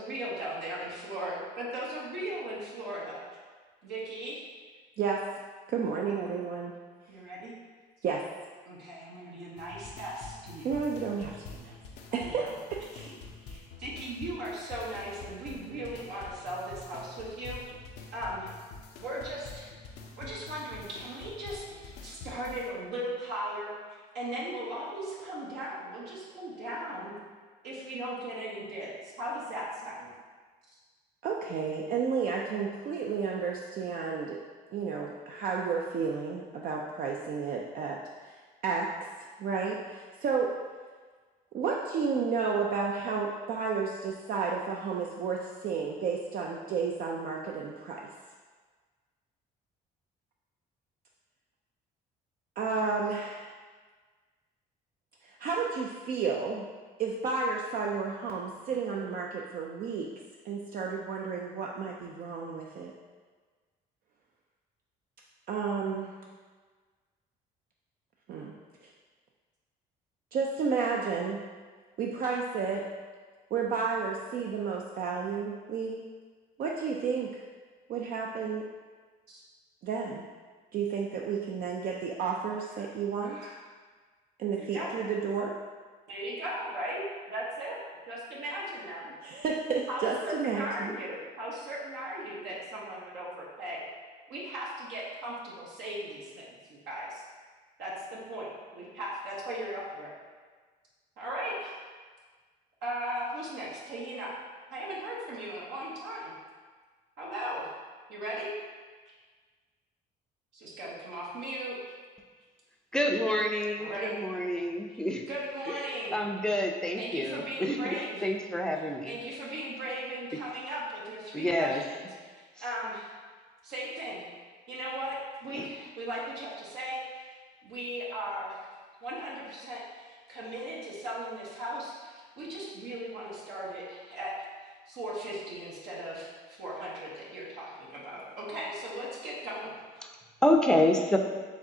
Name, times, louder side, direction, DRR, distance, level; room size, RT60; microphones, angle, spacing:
voice 1, 0.0-3.2 3.8-4.4 5.9-6.4 7.1-7.5 8.7-10.8 12.1-12.5 12.9-13.1 13.5-17.6 18.1-18.5 19.0-19.7 20.2-27.1 27.6-30.1 79.3-79.4 83.2-83.5 84.5-84.9 86.1-87.8 88.1-89.1 89.9-93.8 94.3-97.2 97.8-97.9 98.3-100.1 101.2-101.7 102.8-104.3 104.7-106.3 107.2-107.7 108.1-108.5 109.1-109.2 110.5-111.9 113.8-114.1 114.9-115.0 115.3-116.2 117.0-118.2 119.1-123.1 123.6-124.2 124.7-125.1 125.4-128.7 129.0-134.3 134.6-139.8, right 1 dB, 80° right, -6 dB, 1.1 m, -38 dB
voice 2, 5.7-6.7 8.0-8.2 10.6-11.8 12.1-12.8 31.2-34.4 34.7-38.9 39.4-40.6 41.5-48.1 52.6-53.5 55.2-56.7 57.0-60.1 60.4-62.9 65.5-66.1 68.3-68.5 68.8-68.9 70.3-71.4 72.0-72.9 73.5-76.0 76.6-77.4 77.9-78.7 79.8-80.2 80.7-83.4 84.4-85.6 89.2-90.9, right 5 dB, 55° right, -1 dB, 0.4 m, -32 dB
sound 1, 9.6-22.7, left 4 dB, 75° left, 0.5 m, -47 dB
voice 3, 112.9-115.2 115.7-119.2 121.3-121.8 125.5-125.7 140.0-140.1 140.4-141.2, left 1 dB, 5° left, 2 dB, 0.5 m, -28 dB
4.8 x 3.2 x 2.8 m, 1.5 s
supercardioid pair, 75°, 18 cm